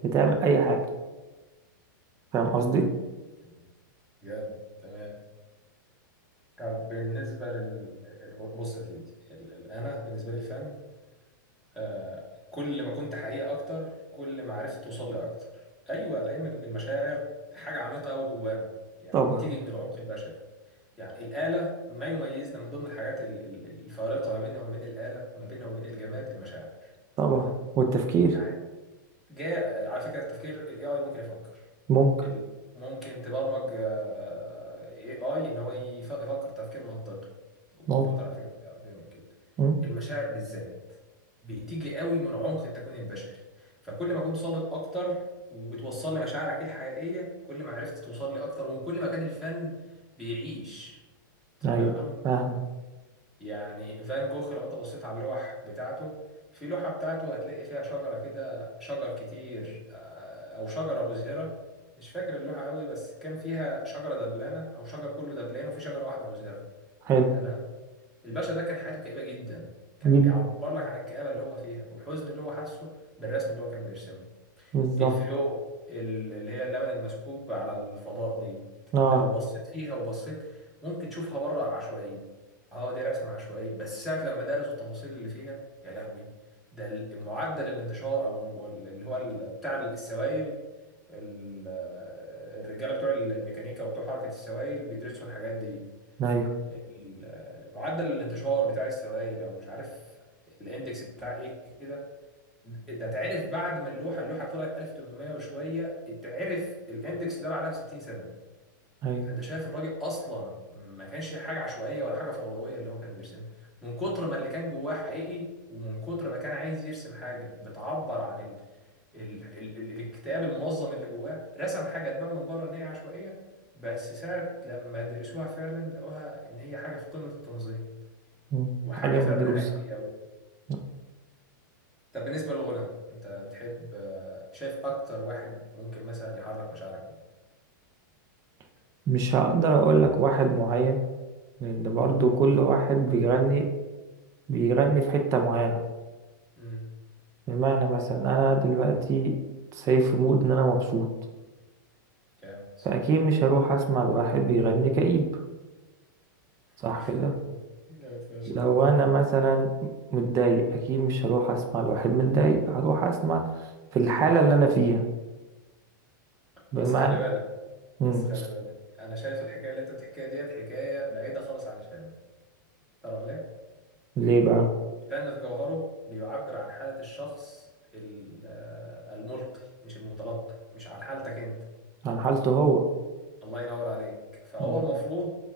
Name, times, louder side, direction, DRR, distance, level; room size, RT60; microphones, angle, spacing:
voice 1, 0.0-0.8 2.3-2.8 19.1-19.4 27.2-27.5 27.7-28.4 31.9-32.3 37.9-38.1 39.6-39.8 51.6-51.9 52.2-52.6 67.0-67.3 70.0-70.3 74.7-75.1 78.9-79.2 96.2-96.5 109.0-109.2 128.5-128.7 129.0-129.6 130.7-130.8 139.1-141.0 141.6-143.6 144.5-145.8 147.5-149.3 149.7-151.1 152.8-155.2 156.8-157.3 158.5-159.7 160.1-163.4 163.9-165.0 166.7-167.2 168.0-168.2 174.2-174.7 182.0-182.8 184.7-184.8, right 4 dB, 30° right, 4 dB, 0.5 m, -23 dB
voice 2, 4.2-5.2 6.6-10.8 11.7-12.2 12.5-17.3 17.5-18.7 19.0-20.4 21.0-26.9 27.4-27.6 28.3-28.5 29.3-31.4 32.2-32.4 32.7-37.3 37.8-39.2 39.8-40.7 41.4-43.3 43.6-45.2 45.5-49.8 50.2-51.0 51.6-52.2 53.4-56.2 56.5-61.5 62.0-66.6 67.3-67.6 68.2-69.7 70.0-72.9 73.2-74.3 74.6-75.5 75.9-78.6 79.0-82.2 82.7-86.3 86.7-90.6 91.1-95.9 96.7-100.0 100.6-101.5 101.8-102.0 102.6-108.3 109.2-113.5 113.8-118.6 119.1-123.4 123.7-127.9 128.8-130.1 132.1-137.2 146.6-146.9 152.4-152.9 156.8-157.2 157.5-157.6 157.9-158.9 166.8-167.4 168.0-168.7 169.0-172.1 173.0-173.4 175.1-177.6 177.9-180.4 180.7-181.6 183.4-185.3, equal, ahead, -6 dB, 1.3 m, -35 dB
4.8 x 2.4 x 3.5 m, 1.1 s
hypercardioid pair, 120°, 11 cm